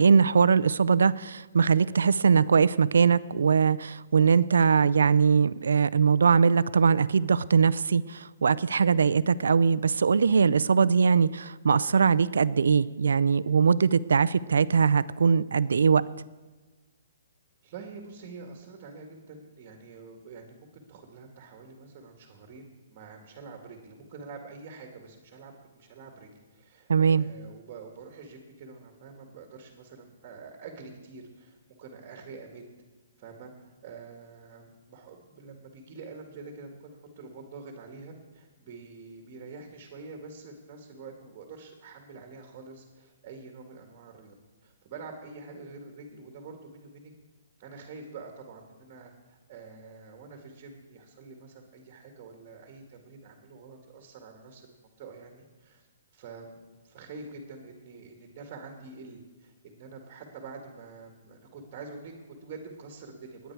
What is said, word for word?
ان حوار الإصابة ده مخلّيك تحس إنك واقف مكانك و وإن أنت يعني آآ الموضوع عامل لك طبعًا أكيد ضغط نفسي، وأكيد حاجة ضايقتك أوي، بس قُل لي هي الإصابة دي يعني مأثّرة عليك قد إيه؟ يعني ومدة التعافي بتاعتها هتكون قد إيه وقت؟ والله هي بُصّي، هي أثّرت عليَّ جدًا، يعني يعني ممكن تاخد لها بتاع حوالي مثلًا شهرين ما مش هالعب رِجل، ممكن ألعب أي حاجة بس مش هالعب مش هالعب رِجل. تمام. آآ وب وباروح الgym كده وأنا فاهمة ما باقدرش مثلًا أ أجري كتير، ممكن آخري أمِد فاهمة. آآ باح لمّا بييجي لي ألم زيادة كده ممكن أحُط رباط ضاغط عليها، بي بيريحني شوية، بس في نفس الوقت ما باقدرش أحمّل عليها خالص أي نوع من أنواع الرياضة، فبالعب أي حاجة غير الرِجل، وده برضه بيني وبينِك أنا خايف بقى طبعًا إن أنا آآ وأنا في الgym يحصل لي مثلًا أي حاجة والّا أي تمرين أعمله غلط يأثّر على نفس المنطقة يعني. ف فخايف جدًا إن إن الدافع عندي يقِل، إن أنا ب حتى بعد ما ما أنا كنت عايز أقول لِك كنت بجد مكسّر الدنيا، باروح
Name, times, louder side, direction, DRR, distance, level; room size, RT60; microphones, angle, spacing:
voice 1, 0.0-16.0 26.9-27.2, right 6 dB, 85° right, 17 dB, 0.5 m, -21 dB
voice 2, 17.6-32.7 33.2-44.4 44.6-47.1 47.6-55.9 56.1-56.6 56.8-63.5, right 4 dB, 30° right, 3 dB, 1.8 m, -46 dB
19.0 x 9.3 x 4.7 m, 1.3 s
hypercardioid pair, 160°, 0 cm